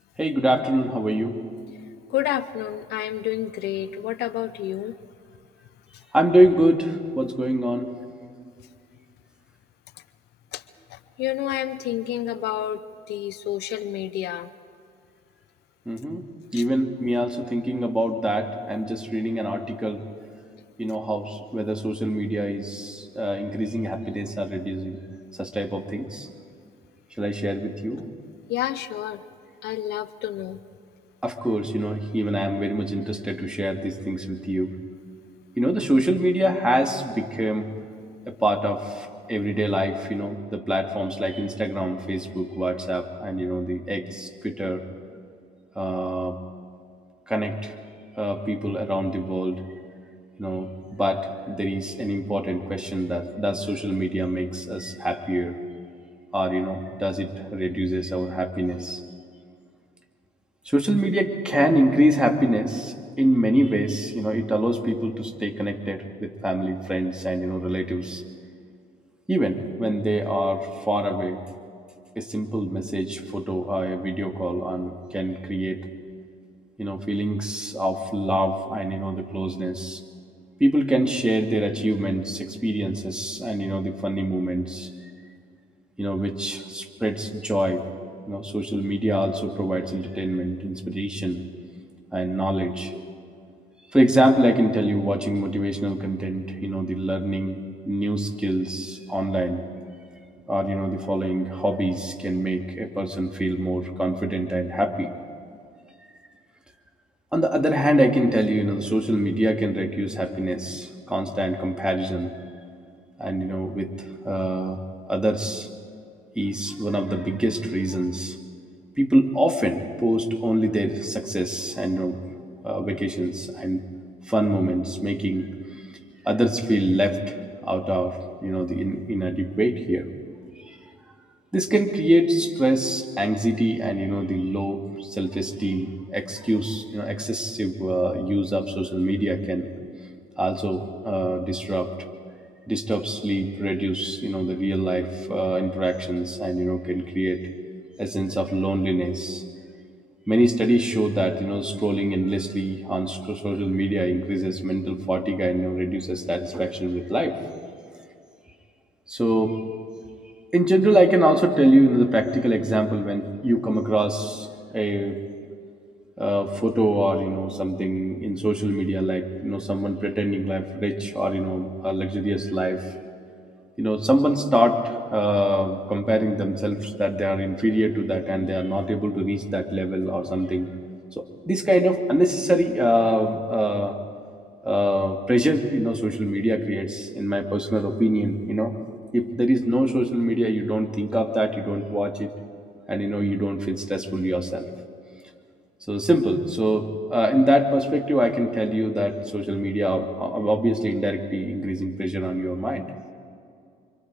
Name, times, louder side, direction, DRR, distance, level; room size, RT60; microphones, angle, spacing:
voice 1, 0.2-1.4 6.1-7.9 15.9-16.2 16.5-20.0 20.8-25.0 25.4-26.3 27.2-28.0 31.2-34.7 35.6-37.7 38.3-44.8 45.8-46.4 47.3-47.7 48.2-49.6 50.4-55.6 56.3-59.0 60.7-68.2 69.3-71.4 72.2-75.8 76.8-80.0 80.6-84.9 86.0-87.8 88.3-91.4 92.1-92.9 93.9-99.6 100.5-105.1 107.3-112.3 113.2-113.9 114.2-114.8 115.1-115.7 116.4-118.4 119.0-122.2 122.6-123.8 124.3-125.5 126.2-127.4 127.6-130.1 130.7-130.8 131.5-139.7 140.4-141.9 142.7-147.4 148.0-149.4 150.3-157.4 159.1-159.6 160.5-165.2 166.2-172.9 173.8-180.7 181.2-184.0 184.6-188.7 189.1-192.3 192.9-194.7 195.9-202.9, right 1 dB, 5° right, 2 dB, 2.6 m, -24 dB
voice 2, 2.1-4.9 10.5-10.6 10.9-12.8 13.1-14.5 16.5-16.6 28.5-29.2 29.6-30.6, left 13 dB, 75° left, 14 dB, 0.8 m, -29 dB
28.5 x 25.0 x 4.9 m, 2.4 s
cardioid pair, 110°, 17 cm